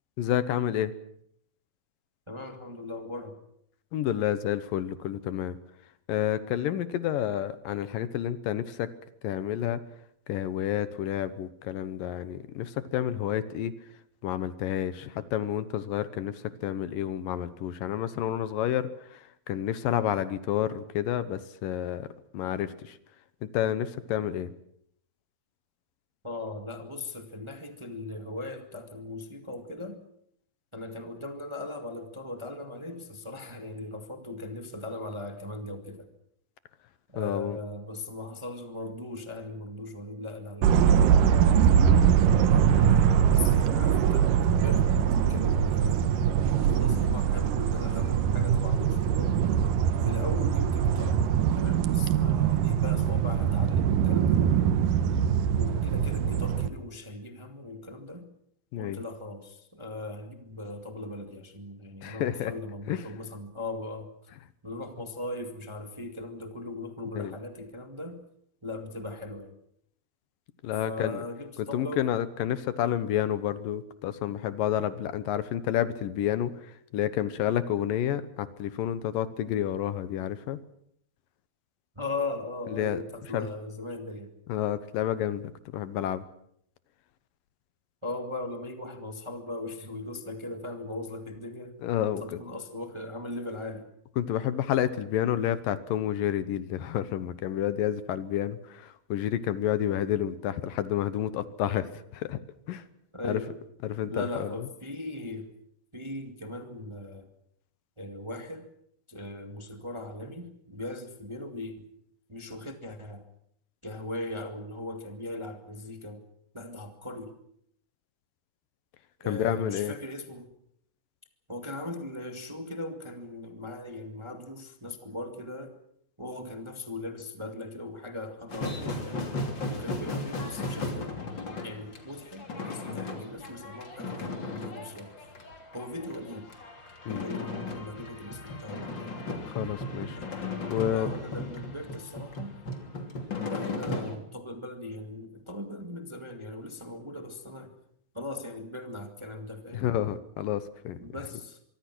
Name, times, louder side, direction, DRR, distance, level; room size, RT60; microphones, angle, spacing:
voice 1, 0.2-0.9 3.9-5.6 6.1-8.9 9.2-9.8 10.3-13.7 14.2-16.3 16.6-19.2 19.5-22.1 22.3-23.0 23.5-24.5 37.2-37.6 42.7-43.0 58.7-59.0 62.0-62.5 62.9-63.0 67.2-67.3 70.6-71.2 71.7-76.5 76.9-80.6 82.7-83.0 83.3-83.5 84.5-86.2 91.8-92.2 94.2-101.9 102.1-102.4 102.7-102.8 103.2-103.4 103.8-104.5 119.3-119.9 137.1-137.3 139.5-140.2 140.7-141.1 149.7-151.0, left 11 dB, 75° left, 14 dB, 2.6 m, -29 dB
voice 2, 2.3-3.4 26.2-30.0 30.7-36.1 37.1-42.4 43.2-44.9 45.3-49.4 50.0-51.2 51.6-54.8 55.6-58.3 58.8-64.1 64.6-68.2 68.6-69.5 70.8-72.1 81.9-84.3 88.0-93.9 103.1-103.6 104.1-105.5 105.9-107.3 108.0-108.7 109.1-111.9 112.3-113.2 113.8-116.2 116.5-117.4 119.2-120.5 121.5-125.8 126.2-129.3 129.7-131.2 131.6-135.3 135.7-136.5 137.1-139.2 140.1-140.3 140.9-142.6 143.4-147.8 148.1-149.9 151.0-151.6, left 2 dB, 15° right, 6 dB, 1.1 m, -39 dB
sound 1, 40.6-56.7, right 8 dB, 70° right, 2.7 m, -23 dB
sound 2, 128.5-144.2, left 2 dB, 30° left, 3.3 m, -36 dB
24.5 x 24.0 x 6.2 m, 0.70 s
omnidirectional pair, 4.2 m